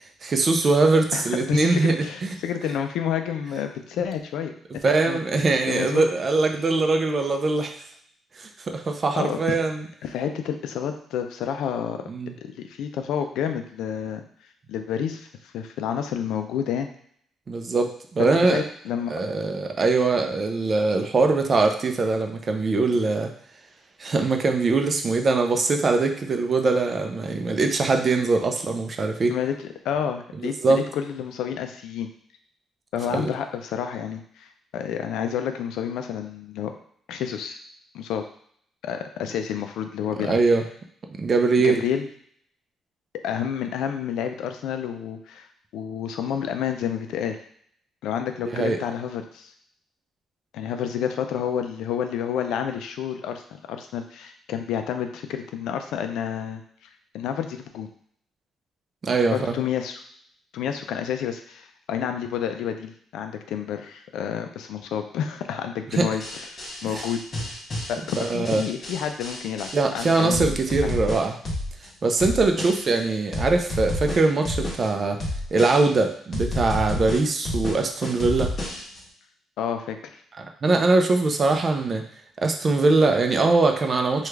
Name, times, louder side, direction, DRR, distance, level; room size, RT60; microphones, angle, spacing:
voice 1, 0.2-1.9 2.2-2.3 4.8-7.7 8.4-9.8 12.1-12.3 17.5-18.6 19.1-23.3 24.0-29.3 30.6-30.8 33.1-33.3 40.2-40.6 41.2-41.8 48.5-48.8 59.0-59.4 66.0-66.1 66.8-67.0 68.2-68.7 69.7-71.4 72.0-75.2 75.5-78.5 80.4-82.0 82.4-84.3, right 3 dB, 40° right, 5 dB, 0.5 m, -22 dB
voice 2, 1.1-4.5 4.8-5.2 5.7-6.1 9.1-9.6 10.0-12.0 12.6-14.2 14.7-16.9 18.2-19.1 29.3-32.1 32.9-36.7 37.1-37.6 37.9-38.2 38.8-40.4 41.6-42.1 43.2-47.4 48.0-49.5 50.5-53.4 53.7-56.6 57.1-57.9 59.3-60.0 60.5-67.5 67.9-70.6 70.8-70.9 79.6-80.2, left 8 dB, 85° left, 6 dB, 0.4 m, -29 dB
sound 1, 66.2-71.9 72.2-73.0 73.3-74.9 75.2-76.0 76.3-79.0, left 1 dB, 40° left, 1.0 m, -30 dB
3.1 x 2.4 x 3.4 m, 0.64 s
cardioid pair, 90°, 0 cm